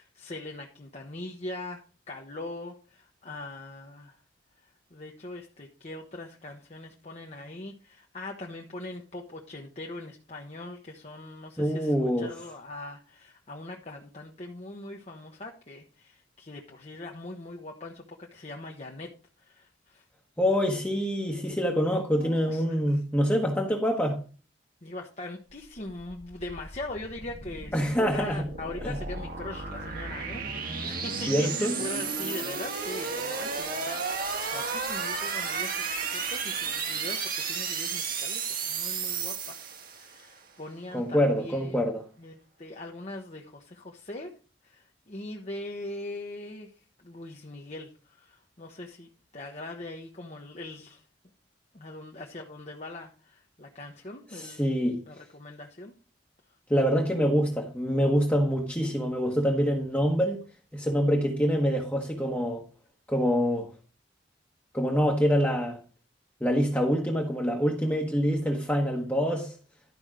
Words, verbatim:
Selena Quintanilla, Caló, uh, de hecho, este, ¿qué otras canciones ponen ahí? Ah, también ponen pop ochentero en español, que son, no sé si has Uf. escuchado a, a una cantante muy, muy famosa que, que de por sí era muy, muy guapa en su época, que se llama Janet. Hoy sí, sí, sí la conozco. Tiene un, no sé, bastante guapa. Y bastantísimo, demasiado. Yo diría que si fuera, ahorita sería mi crush la señora, ¿eh? Si ¿Cierto? fuera así de verdad, sí, no manches, está guapísima. Yo creo cuando veía sus fotos y sus videos, porque tiene videos musicales, pues muy, muy guapa. Ponían Concuerdo, también concuerdo. este, algunas de José José y de Luis Miguel. No sé si te agrade ahí como el, el- a donde- hacia donde va la, la canción, el- Sí, la recomendación. la verdad es que me gusta, me gusta muchísimo. Me gustó también el nombre. Ese nombre que tiene me dejó así como, como, como no, que era la, la lista última, como la Ultimate List, el Final Boss.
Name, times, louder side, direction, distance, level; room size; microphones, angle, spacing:
voice 1, 0.0-4.2 4.6-19.1 19.4-20.0 21.9-23.0 24.8-39.6 39.9-41.8 42.2-44.3 44.6-51.0 51.7-55.9, left 2 dB, 35° left, 1.0 m, -41 dB
voice 2, 11.6-12.3 20.4-24.2 27.7-28.4 28.8-29.0 31.3-31.8 40.9-42.0 54.3-55.0 56.7-60.4 60.7-62.6 63.1-63.7 64.7-65.8 66.4-69.5, equal, 10° left, 1.1 m, -25 dB
sound 1, 25.6-40.3, right 5 dB, 50° right, 1.5 m, -33 dB
12.0 x 5.3 x 4.9 m
head